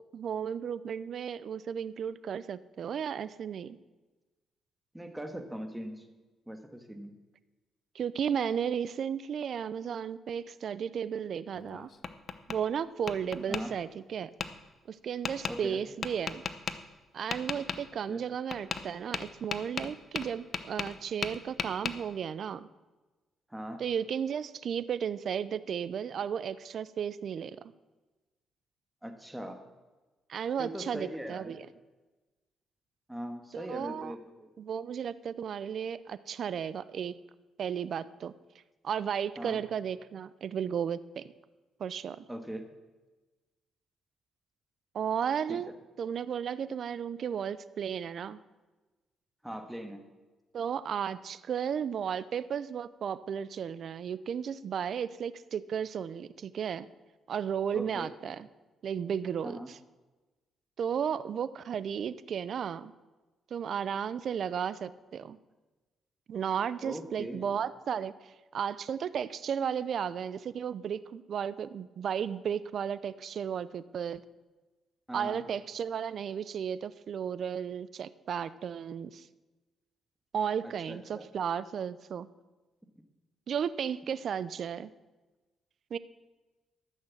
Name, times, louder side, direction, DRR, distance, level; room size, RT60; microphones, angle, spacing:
voice 1, 0.1-3.8 7.9-11.9 12.5-14.3 14.9-16.4 17.1-22.7 23.8-27.6 30.3-31.7 33.5-34.1 34.6-37.2 37.6-38.3 38.8-41.3 41.8-42.3 44.9-45.7 46.0-48.4 50.5-56.9 57.3-58.5 58.8-59.8 60.8-62.9 63.5-65.4 66.3-74.2 75.1-79.3 80.3-82.3 83.5-84.9 85.9-86.0, right 8 dB, 60° right, 17 dB, 0.5 m, -34 dB
voice 2, 4.9-6.0 6.5-7.1 13.5-13.7 15.5-15.8 18.1-18.2 23.5-23.8 29.0-29.6 30.6-31.5 33.1-34.5 39.4-39.6 42.3-42.7 45.5-45.7 49.4-50.0 57.7-58.1 59.4-59.7 66.8-67.6 75.1-75.4 80.6-81.3, equal, 5° right, 6 dB, 1.5 m, -40 dB
Tap, 11.5-12.6 13.1-13.6 14.4-14.5 15.2-15.5 16.0-16.8 17.3-17.8 18.5-18.9 19.1-21.0 21.2-21.9, left 6 dB, 50° left, 0.8 m, -35 dB
13.5 x 6.5 x 7.3 m, 1.2 s
cardioid pair, 90°, 0 cm